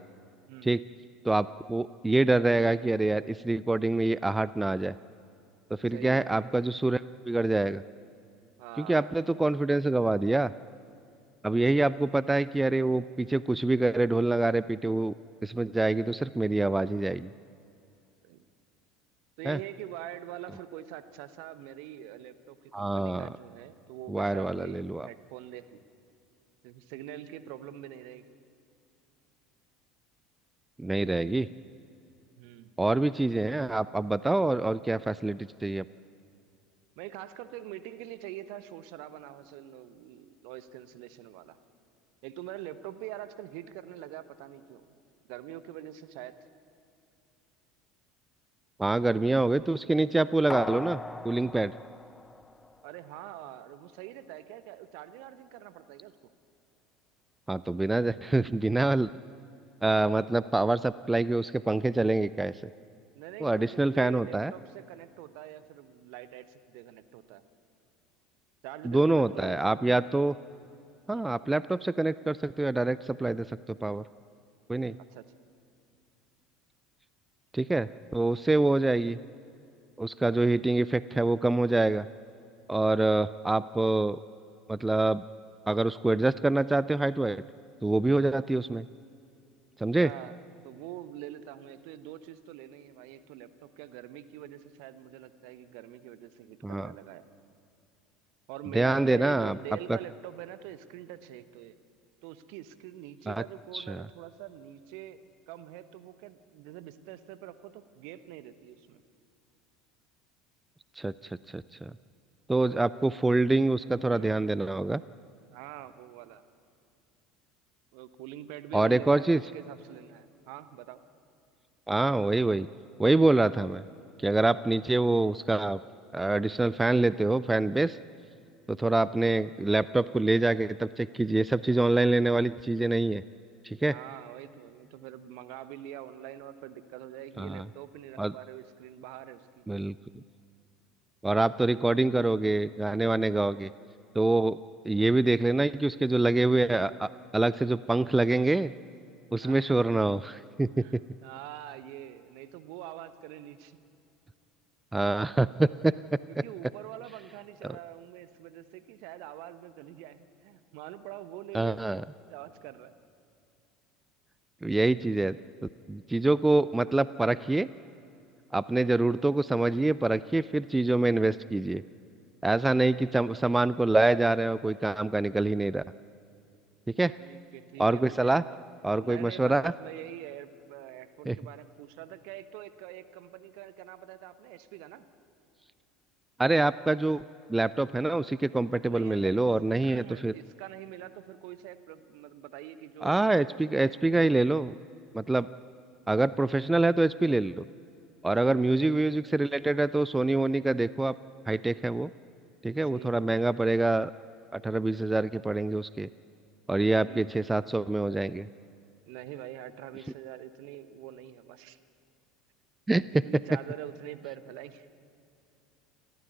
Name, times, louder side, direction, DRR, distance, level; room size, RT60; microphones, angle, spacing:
voice 1, 1.2-4.9 5.7-7.8 8.8-10.5 11.4-15.1 15.4-17.3 19.4-19.6 22.7-23.3 24.1-25.1 30.8-31.5 32.8-35.8 48.8-51.0 51.2-51.7 57.5-59.1 59.8-62.5 63.4-64.5 68.8-70.4 71.1-74.0 74.7-74.9 77.5-79.2 80.0-82.0 82.7-84.2 84.7-85.2 85.7-87.4 87.8-88.8 89.8-90.1 96.6-96.9 98.7-99.6 99.9-100.0 103.3-103.4 103.7-104.0 111.0-111.9 112.5-115.0 118.7-119.4 121.9-122.7 123.0-123.8 124.2-125.8 126.1-128.0 128.7-133.2 133.6-134.0 137.4-137.6 138.2-138.3 139.7-139.9 141.2-143.7 144.1-144.6 144.8-148.7 149.3-150.9 154.9-156.2 157.6-157.8 161.5-162.0 164.6-165.4 165.9-167.7 168.5-171.8 172.4-175.8 176.9-177.1 177.8-178.4 178.8-179.7 181.3-181.4 186.4-187.2 187.5-190.3 193.0-194.7 195.1-195.5 196.1-197.6 198.2-201.1 201.5-202.1 202.6-204.1 204.5-206.1 206.7-208.5 212.9-213.0, right 2 dB, 10° right, 17 dB, 0.5 m, -26 dB
voice 2, 5.9-6.3 8.6-9.6 11.7-12.0 18.2-18.4 19.4-25.8 26.6-28.4 32.4-32.7 37.0-41.6 42.2-45.0 45.3-46.3 52.8-56.1 63.1-67.4 68.6-69.6 71.1-71.3 75.0-75.2 78.6-78.7 90.0-90.4 90.6-97.3 98.5-101.8 102.2-109.0 114.1-114.4 115.5-116.4 117.9-121.0 128.6-128.8 133.9-139.7 149.4-149.8 150.8-150.9 151.2-153.8 156.3-161.8 162.2-162.9 177.2-178.6 179.0-185.0 188.8-189.5 189.8-193.2 198.4-198.6 202.8-203.1 207.0-207.3 209.1-211.8 213.2-214.9, right 13 dB, 60° right, 13 dB, 1.1 m, -44 dB
sound 1, 50.5-53.1 53.4-53.5, left 3 dB, 15° left, 0.8 m, -39 dB
29.5 x 13.5 x 9.4 m, 2.6 s
figure-of-eight pair, 70°, 0 cm